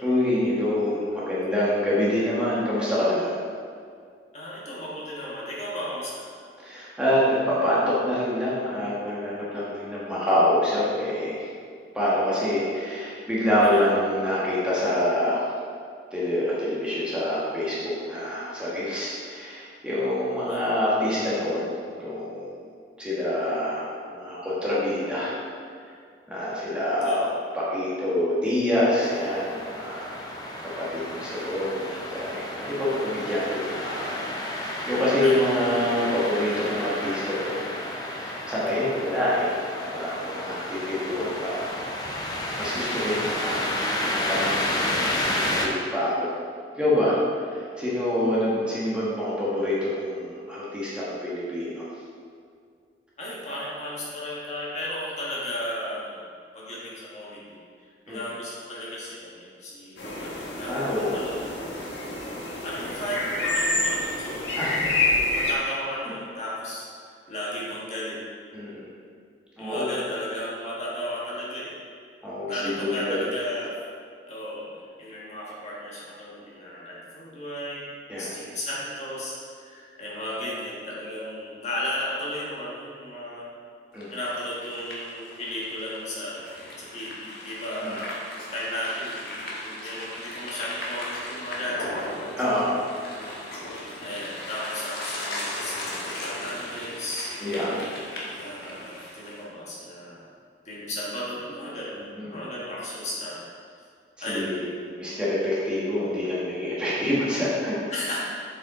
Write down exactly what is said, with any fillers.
Uy, hello. Magandang gabi din naman. Kamusta ka naman? Ah, ito mabuti naman. Ikaw ba kamusta? At nagpapaantok na rin lang at naghahanap lang din ng makausap, eh, paano kasi bigla ko lang Talaga? nakita sa tele ah, telebisyon sa Facebook na sa reels, yung Oo. mga artista noon, yung sila mga kontrabida na sila Oo. Paquito Diaz, 'yan, mga kapatid ni Serone, kaya yung ibang komedyante din na yun kasi yung mga Talaga? paborito kong artista noon. Sa ngayon wala, eh, parang nabibiro ka. Mas gusto ko yung mga parang hindi pagod. Ikaw ba, sino ano sino bang mga paborito mong artistang Pilipino? Ay, parang halos pareho tayo. Pero ako talaga ano, pagdating sa comedy, Mm. pinakagusto ko talaga si ano, eh, si Rocky. Ah, Lalo na oo. talagang alam mo kahit ano yung ano, sobrang pagkatawa niya, tapos laging magaling. Mm. Yung mga Oo. gano'n talagang matatawa ka talaga, eh. Oo, Lalo pagka sipag talaga. talaga oo, yung may mga ka-partner siya katulad nila Nat Foodwhite, Yeah. Steve Santos, eh, mga ganyan. Talagang naalala ko tuloy nung ano, yung mga Mm. pinapanood kong pelikula nun sa ano, sa T V. 'Di ba, Mm. sa time natin medyo hindi pa masyadong common yung mga gadget. Oo. Ayan, tapos ako sumunod sila Victor Fernandez, Yeah. ah, sino pa ba, sila Philip Salvador, yung mga gano'n, mga Mm. gano'ng action star. Si Ayun. Mister Epektibo hindi lang naging epektibo sa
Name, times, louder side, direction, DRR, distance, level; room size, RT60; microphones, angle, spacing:
voice 1, 0.0-3.3 6.6-11.5 11.9-15.5 16.1-22.5 23.0-25.4 26.3-27.3 27.5-30.2 30.6-41.8 42.6-46.3 46.8-51.9 58.1-58.2 60.7-61.4 61.8-61.9 64.6-65.0 68.5-68.9 69.6-70.0 72.2-73.3 78.1-78.3 83.9-84.1 87.8-87.9 92.4-92.9 97.4-97.8 102.1-102.4 104.2-104.7 104.9-107.7, left 1 dB, 5° right, -9 dB, 1.3 m, -26 dB
voice 2, 4.3-6.2 13.6-13.8 20.5-20.7 27.0-27.3 35.2-35.4 53.2-56.2 56.5-61.4 62.6-68.2 69.6-71.7 72.5-73.7 74.3-74.7 75.0-77.8 78.2-83.4 84.1-86.5 86.8-91.9 94.0-97.3 98.2-100.3 100.6-103.4 104.2-104.7 107.9-108.4, left 1 dB, 40° left, -6 dB, 1.6 m, -34 dB
sound 1, 29.0-45.7, left 1 dB, 20° left, 0.7 m, -31 dB
sound 2, 60.0-65.5, left 2 dB, 90° left, 1.3 m, -27 dB
sound 3, 84.0-99.4, left 1 dB, 60° left, 1.5 m, -37 dB
7.4 x 5.5 x 3.7 m, 2.2 s
head